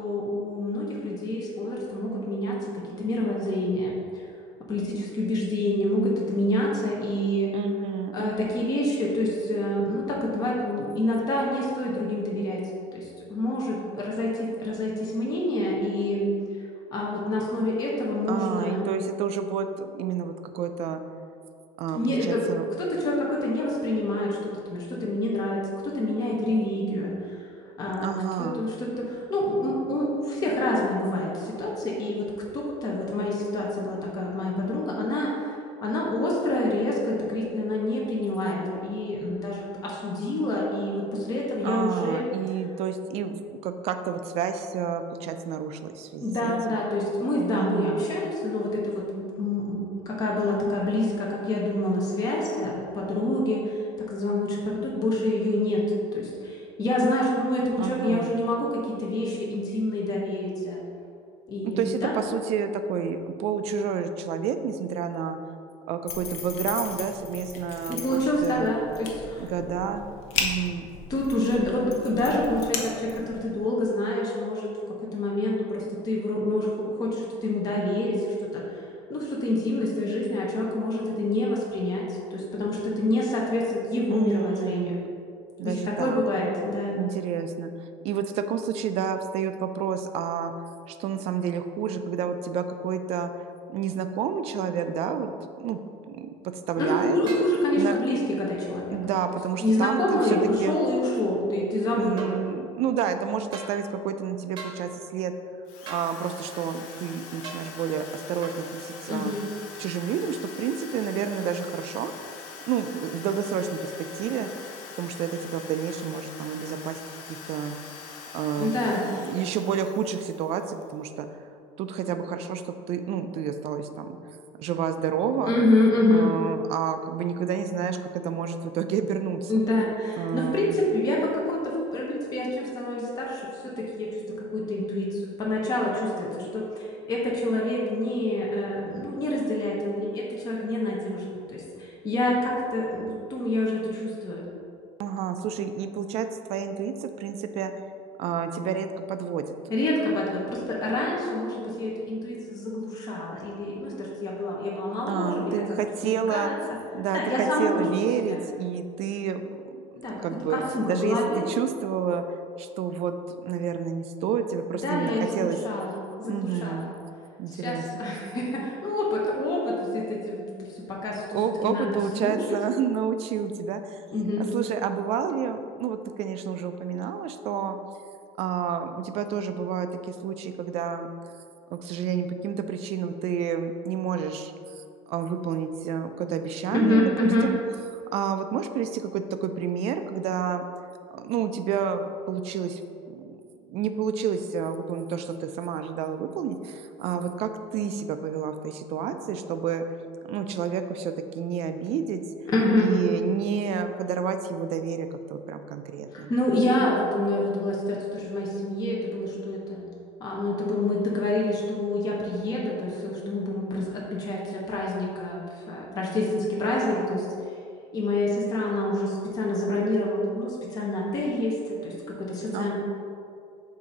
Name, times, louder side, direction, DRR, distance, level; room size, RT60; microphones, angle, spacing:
voice 1, 0.0-4.2 4.7-7.6 8.1-12.6 12.9-16.3 16.9-18.9 21.9-27.4 27.8-28.1 28.4-42.2 46.2-55.8 56.1-60.8 61.5-62.1 67.9-69.5 71.1-74.7 75.1-78.8 79.1-84.9 85.6-87.0 96.8-99.0 99.6-102.4 109.1-109.4 118.6-119.4 125.4-126.3 129.5-144.4 149.7-155.5 156.0-156.5 157.1-157.9 158.3-158.4 160.0-160.2 160.5-161.5 164.8-166.9 167.5-171.4 171.6-172.4 174.1-174.5 186.7-187.5 202.5-202.9 206.1-209.8 210.2-217.3 217.9-222.7, left 1 dB, 30° left, -3 dB, 1.0 m, -27 dB
voice 2, 7.5-8.5 18.3-21.0 21.8-22.7 28.0-28.7 41.6-46.8 47.5-48.1 57.8-58.3 61.6-65.4 65.9-68.7 69.4-70.0 70.4-70.9 84.1-85.1 85.6-86.2 86.9-90.6 90.9-95.3 95.6-97.2 97.8-98.0 98.9-100.8 101.9-105.3 105.9-109.3 109.8-112.1 112.7-114.5 115.0-117.0 117.3-117.8 118.3-118.8 119.2-121.3 121.8-124.2 124.5-125.5 126.1-129.5 130.2-130.8 145.0-147.8 148.2-149.7 155.1-156.5 156.9-159.9 160.2-160.6 160.9-165.6 166.3-167.0 167.4-168.0 171.3-174.0 174.4-177.8 178.4-181.1 181.7-184.5 185.1-187.6 188.1-190.7 191.1-192.8 193.1-193.4 193.7-199.9 200.2-202.2 202.8-206.3 222.5-222.7, right 7 dB, 55° right, 9 dB, 0.4 m, -30 dB
sound 1, 66.1-73.4, left 5 dB, 55° left, 0.8 m, -35 dB
sound 2, 97.3-97.5 102.2-102.3 103.5-103.7 104.6-104.8 105.9-106.1 107.4-107.7 108.4-108.6, right 4 dB, 35° right, 0.9 m, -39 dB
Drill, 105.7-120.9, left 5 dB, 85° left, 0.7 m, -43 dB
7.5 x 2.8 x 5.3 m, 2.5 s
cardioid pair, 160°, 13 cm